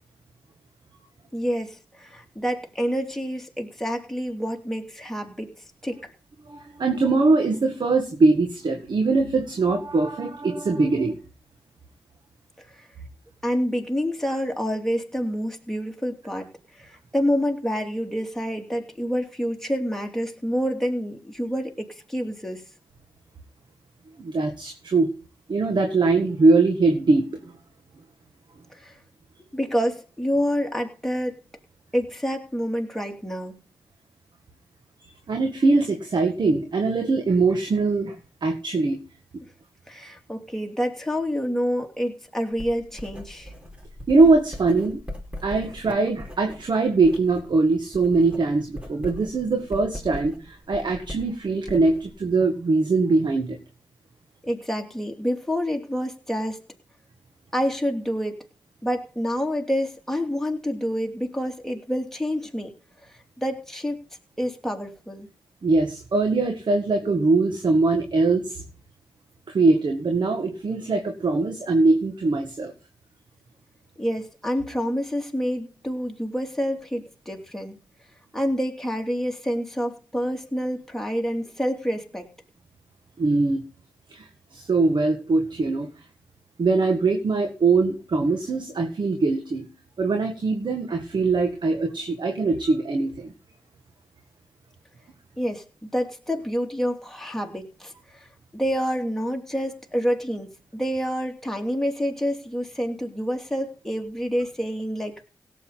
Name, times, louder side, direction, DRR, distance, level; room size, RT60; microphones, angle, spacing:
voice 1, 1.3-5.5 5.8-6.1 12.8-12.9 13.4-16.5 16.8-22.6 28.7-28.9 29.5-31.4 31.9-33.5 39.9-43.5 54.4-56.6 57.5-58.4 58.8-62.7 63.4-64.0 64.4-65.3 74.0-77.8 78.3-82.3 95.4-95.6 95.9-98.3 98.5-105.3, equal, 5° left, 2 dB, 3.0 m, -28 dB
voice 2, 6.5-11.2 24.2-25.1 25.5-27.5 35.3-38.2 38.4-39.0 44.1-45.0 45.4-53.6 65.6-68.6 69.5-72.7 83.2-83.6 84.1-84.3 84.5-85.9 86.6-89.7 90.0-93.3, right 3 dB, 55° right, 5 dB, 1.8 m, -22 dB
Writing, 42.5-47.5 47.8-52.4, left 1 dB, 15° right, 4.5 m, -40 dB
17.0 x 8.2 x 4.1 m, 0.36 s
supercardioid pair, 40°, 9 cm